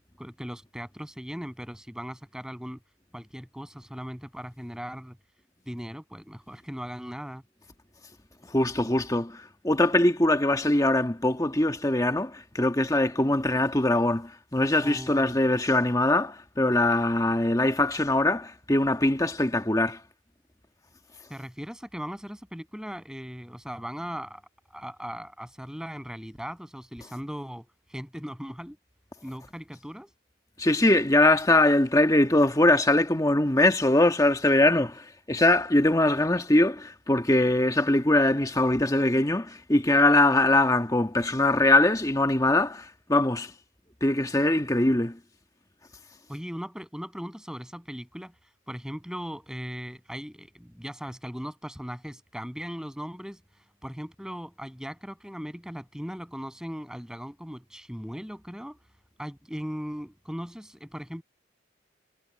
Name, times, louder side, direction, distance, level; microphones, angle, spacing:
voice 1, 0.2-2.8 3.1-5.2 5.7-7.4 14.8-15.4 21.3-24.4 24.7-28.8 29.2-30.1 46.3-48.3 48.7-53.4 53.8-58.8 59.2-61.2, equal, 5° right, 6.8 m, -38 dB
voice 2, 8.5-20.0 30.6-43.5 44.0-45.2, left 2 dB, 20° left, 1.5 m, -22 dB
head